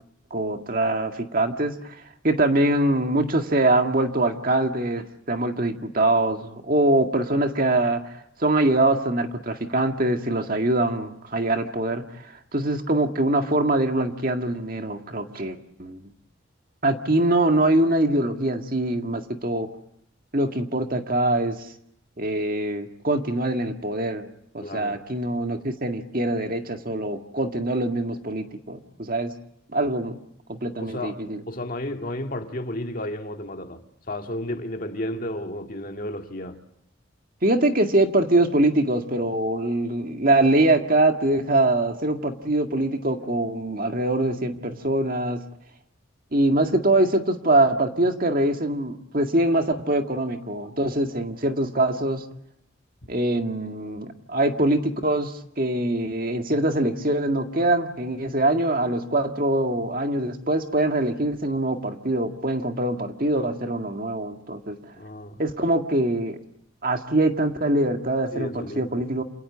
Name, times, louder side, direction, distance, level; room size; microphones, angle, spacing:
voice 1, 0.3-8.1 8.4-16.1 16.8-19.7 20.3-21.7 22.2-24.3 24.5-29.3 29.7-30.2 30.5-31.4 37.4-45.4 46.3-52.2 53.1-64.8 65.4-66.4 66.8-69.2, right 1 dB, 45° right, 1.9 m, -23 dB
voice 2, 24.6-25.0 30.7-31.2 31.5-33.8 34.1-36.6 43.2-43.3 65.0-65.4 68.3-68.9, left 1 dB, 45° left, 1.9 m, -32 dB
28.0 x 18.0 x 9.7 m
head